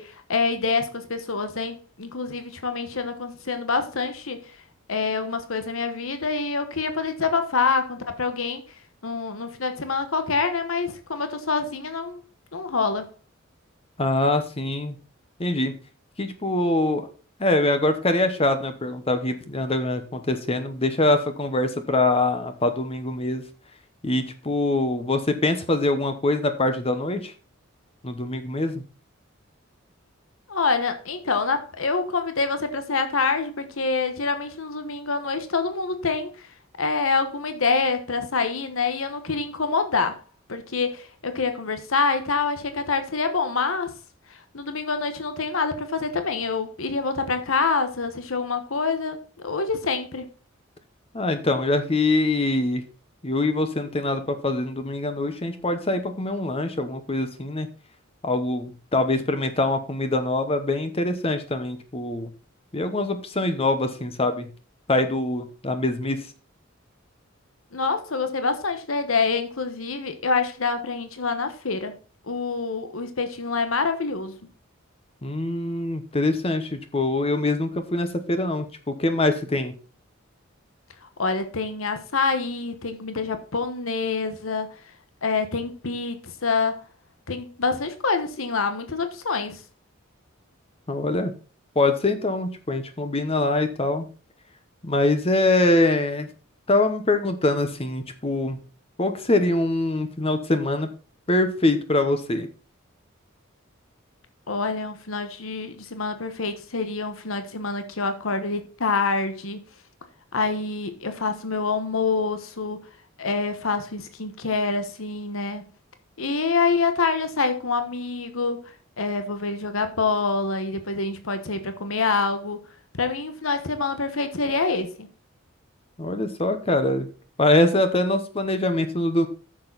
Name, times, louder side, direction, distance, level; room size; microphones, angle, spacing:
voice 1, 0.0-4.4 4.9-8.6 9.0-12.2 12.5-13.1 30.5-36.3 36.8-40.2 40.5-43.9 44.5-50.3 67.7-71.9 72.3-74.4 81.2-84.7 85.2-86.8 87.3-89.6 104.5-109.6 110.3-112.8 113.2-115.7 116.2-118.6 119.0-122.6 122.9-125.1, left 4 dB, 85° left, 1.2 m, -26 dB
voice 2, 14.0-15.0 15.4-15.8 16.2-17.1 17.4-23.4 24.0-27.3 28.0-28.8 51.1-52.8 53.2-57.7 58.2-62.3 62.7-64.5 64.9-66.3 75.2-79.7 90.9-91.3 91.8-94.1 94.8-96.3 96.7-98.6 99.0-100.9 101.3-102.5 126.0-127.1 127.4-129.3, left 2 dB, 30° left, 0.9 m, -23 dB
10.0 x 7.1 x 4.0 m
head